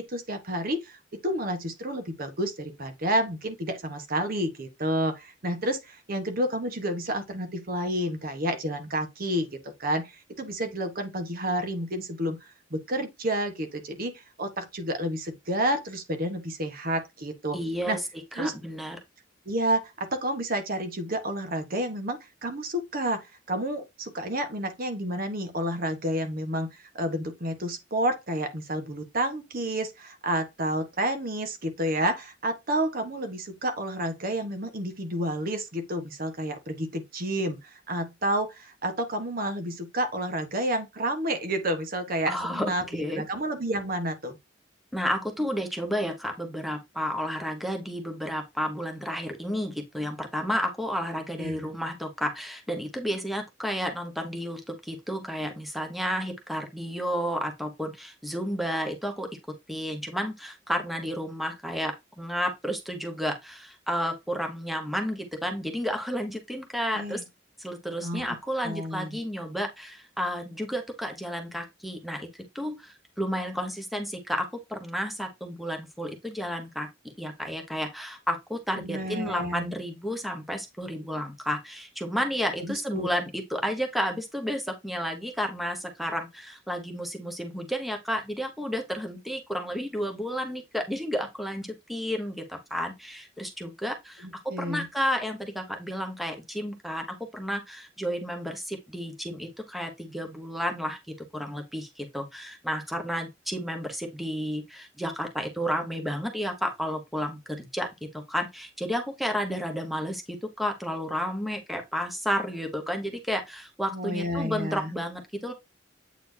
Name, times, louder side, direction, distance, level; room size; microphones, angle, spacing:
voice 1, 0.0-9.5 9.8-12.4 12.7-14.1 14.4-17.6 17.9-18.0 18.3-18.5 19.5-26.7 26.9-42.8 43.1-44.4 51.4-51.8 66.9-67.2 68.0-68.4 68.6-69.1 78.8-79.8 82.6-83.1 94.2-94.9 113.9-114.9, right 1 dB, 50° right, 1.2 m, -30 dB
voice 2, 17.5-19.0 42.2-43.2 44.9-59.3 59.7-67.2 67.6-76.9 77.2-94.3 94.6-115.5, equal, ahead, 1.0 m, -32 dB
8.3 x 4.3 x 2.7 m
head